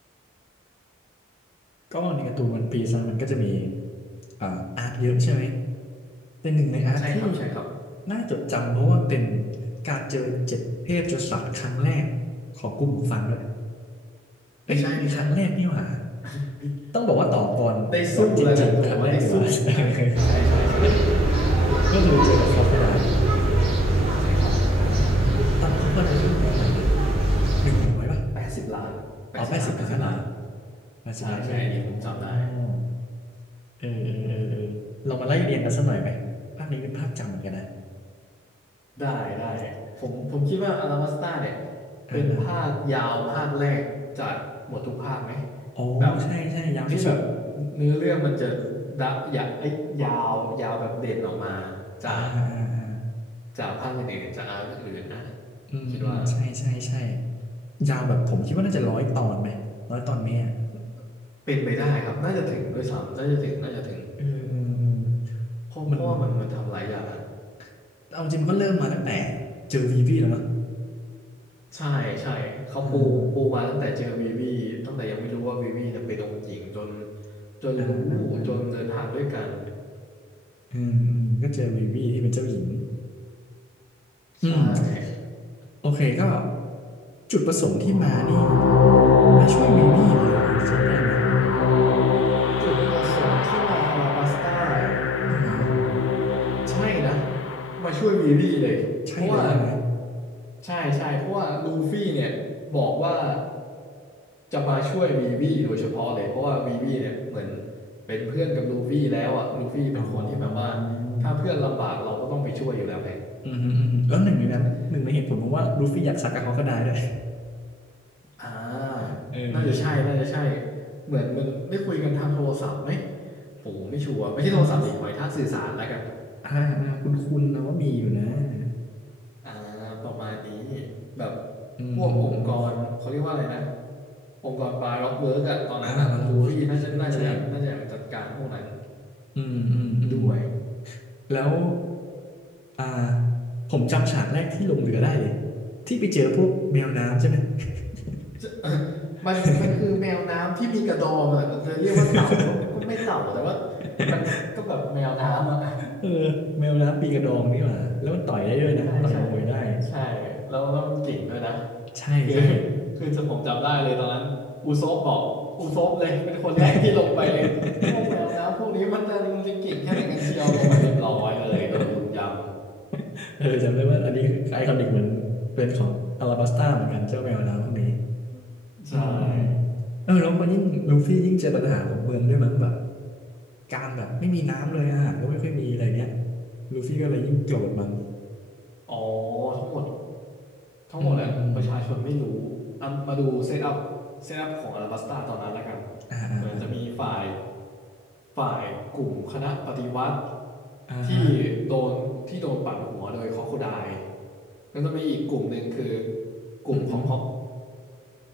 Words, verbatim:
ก็ในการ์ตูนวันพีซมันก็จะมีอ่าอาร์คเยอะใช่ไหมแต่หนึ่งในอาร์คใช่คที่รับใช่ครับน่าจดจำเพราะว่าเป็นการเจอเจ็ดเทพจศาสตร์ครั้งแรกของกลุ่มฟันด้วยเอ้ยใช่ใช่ครั้งแรกนี่หว่าต้องบอกว่าต่อกรได้สู้ก่อนจินแล้วจิผมว่าครั้งแรกได้สู้ดีกว่า ใช่ใช่ใช่ก็คือเจอกับเขาไปแล้วใช่ครับตอนนั้นมันเป็นเรื่องประมาณหนึ่งหนึ่งไว้ป่ะแปดสิบล้านแปอ๋อดสิบล้านแปดสิบแปดสิบล้านแปดสิบล้านแปดสิบใช่ล้านใช่ไหมใช่อันนี้ผมจำได้อ๋อเออเออเออเออเรามาไล่เรียงกันสักหน่อยไหมภาคนี้เป็นภาคจำเหมือนกันนะได้ได้ผมผมคิดว่าอาราบัสตาเนี่ยเป็นภาคยาวภาคแรกจากหมดทุกภาคไหมอ๋อแบบใช่ใช่ยาวที่สุดที่แบบเนื้อเรื่องมันจะดับยาไอ้ยาวยาวแบบเด่นออกมาอ่าจากอ่าอ่าจากภาคอื่นๆจากอาร์คอื่นๆนะอืมคิดว่าอืมใช่ใช่ใช่ยาวแบบผมคิดว่าน่าจะร้อยตอนไหมร้อยตอนไหมอ่ะเป็นไปได้ครับน่าจะถึงด้วยซ้ำน่าจะถึงน่าจะถึงเออเออเออเพราะเพมันราะว่ามันมันทำหลายอย่างเอาจริงมันก็เริ่มมาตั้งแต่เจอวีวีแล้วมั้งใช่ใช่เขาปูอ่าปูมาตั้งแต่เจอวีวีตั้งแต่ยังไม่รู้ว่าวีวีเนี่ยเป็นองค์หญิงจนจนอ่ารู้อ่าอ่าจนเดินทางด้วยกันอืมอืมก็เจอวีวีที่เป็นเจ้าหญิงอืใช่มโอเคก็จุดประสงค์ที่มานี่มาช่วยวีวีเลยจำได้ไหมจุดประสงค์ที่มาอาราบัสตา อืมใช่นะมาช่วยวีวีเลยเพใช่ราะว่าเลยใช่ไหมใช่ใช่เพราะว่าลูฟี่เนี่ยบอกว่าจะมาช่วยวีวีโดยเฉพาะเลยเพราะว่าวีวีเนี่ยเหมือนเป็นเพื่อนกับลูฟี่แล้วอ่ะลูฟี่เป็อ๋นคนที่แบบว่าอถ้าเพื่อนลำบากเราก็ต้องไปช่วยอยู่แล้วไงอืมอืมอืมแล้วหนึ่งในนั้นหนึ่งในเหตุผลผมว่าลูฟี่อยากสักกับเขาก็ได้ด้วยอ่าเอน่าจะใช่อน่าจะใช่เหมือนมันได้คุยกันทางโทรศัพท์ไหมผมไม่ชัวร์ไม่ใช่โทรศัพท์สิหมายทางสื่อสารแล้วกันอ่าอ่าคุณคุณนะว่ามีอยู่นะอ่าประมาณนี้แบบอืมพวกองค์กรเขาเรียกว่าอะไรนะองค์กรบาร็อกเวิร์กอะตอนอ่านั้นอะลูฟี่น่าจะน่าจะใช่น่าจะจัดการพวกนั้นอืมอืมอืมด้วยแล้วอ่าผมจำฉากแรกที่ลงเรือได้เลยที่ไปเจอพวกแมวน้ำใช่ไหม เออมันมันคือแมวน้ำที่มีกระดองอะจะเรียกว่าเต่าก็ก็ไม่เต่าแต่ว่ามันก็แบบแมวน้ำอะเออแมวน้ำปีกระดองนี่หว่าแล้วมันต่อยได้ด้วยนะใช่ต่อยใช่มวยได้ใช่แล้วแล้วมันเก่งด้วยนะใช่คือใช่ คือจะผมจำได้เลยตอนนั้นอูซบบอกอูซบเลยเป็นคนแรกที่ลงไปเลยพวกแมวน้ำพวกนี้มันจะมันจะเก่งแค่ไหนกันเชียวลงมาเรียบร้อยเลยโดนลุมยเออจำได้ว่าอันนี้ไอคอนิกเหมือนเป็นของอาราบัสตาเหมือนกันเจ้าแมวน้ำพวกนี้ำอืใช่มเออแล้วมันยิ่งลูฟี่ยิ่งเจอปัญหาของเมืองด้วยมั้งแบบการแบบไม่มีน้ำเลยอาหารก็ไม่ค่อยมีอะไรเงี้ยลูฟี่ก็เลยยิ่งโกรธมันอ๋อทั้งหมดทั้งหมดอะอืมอืมประชาชนไม่รู้อ่ะมาดูเซตอัพเซตอัพของอาราบัสตาตอนนั้นแล้วกันอ่าอ่าเหมือนอ่าจะมีฝ่ายฝ่ายกลุ่มคณะปฏิวัติอ่าฮะที่โดนที่โดนปั่นหัวโดยครอโคไดล์แล้วก็มีอีกกลุ่มหนึ่งคือกลุ่มอืมอืของมฮอก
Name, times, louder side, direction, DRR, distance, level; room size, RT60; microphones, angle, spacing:
voice 1, 1.9-3.7 4.4-5.5 6.4-7.4 8.1-9.5 9.8-12.1 12.6-13.5 14.7-16.3 16.9-20.3 20.8-21.0 21.3-23.2 24.8-26.9 27.6-28.2 29.4-30.3 31.1-32.9 33.8-34.8 35.0-36.2 36.6-37.7 42.1-42.5 45.8-47.2 52.1-53.1 55.7-57.2 57.8-59.6 59.9-60.6 64.2-65.2 65.9-66.3 67.6-67.7 68.1-69.3 69.7-70.5 72.8-73.4 77.8-78.7 80.7-82.9 84.4-85.1 85.8-86.5 87.3-88.6 89.4-91.3 95.3-95.8 99.1-99.8 109.9-111.3 113.4-117.1 119.0-119.9 124.5-124.8 126.4-128.8 131.8-132.7 135.8-136.6 136.9-137.4 139.4-140.4 140.8-141.0 141.3-141.8 142.8-143.3 143.7-145.4 145.9-148.2 149.3-149.7 151.8-152.5 152.9-153.1 154.0-154.4 155.8-159.8 161.9-162.6 166.6-166.8 167.2-168.0 168.3-168.4 169.9-170.9 171.5-171.9 172.9-178.0 178.9-179.6 180.1-182.8 183.7-186.2 186.7-188.0 191.0-191.8 196.1-196.7 200.9-201.3 206.7-207.1, left 1 dB, 30° left, 0 dB, 0.7 m, -24 dB
voice 2, 7.0-7.6 14.7-15.3 16.2-16.8 17.9-19.9 20.3-21.0 24.2-24.5 28.3-29.0 29.3-30.2 31.1-32.5 39.0-41.5 42.1-43.8 44.1-45.4 46.0-46.2 46.9-47.2 47.5-52.3 53.5-55.3 55.9-56.3 61.0-61.1 61.5-64.0 65.7-67.3 71.7-77.1 77.6-79.6 84.5-85.0 92.6-95.0 96.7-97.2 97.8-98.8 99.2-99.6 100.6-102.4 102.7-103.4 104.5-107.6 108.1-110.8 111.2-113.2 118.4-119.2 119.5-120.6 121.1-123.0 123.6-126.0 129.4-130.9 131.2-131.4 132.0-133.7 134.4-138.7 140.1-140.5 148.4-153.8 154.1-154.3 154.6-155.8 158.9-159.5 159.8-161.6 162.2-162.6 163.0-164.3 164.6-165.3 165.6-167.5 167.9-172.5 178.3-178.4 178.8-179.5 188.9-189.9 190.9-192.5 192.8-193.8 194.2-195.8 196.4-197.4 198.4-200.2 201.0-204.0 204.7-206.1 206.6-207.2, left 1 dB, 15° left, -7 dB, 1.4 m, -26 dB
sound 1, 20.1-27.9, right 1 dB, 30° right, 1.0 m, -21 dB
sound 2, 87.9-98.0, left 5 dB, 75° left, 0.4 m, -20 dB
11.5 x 4.8 x 3.6 m, 2.1 s
head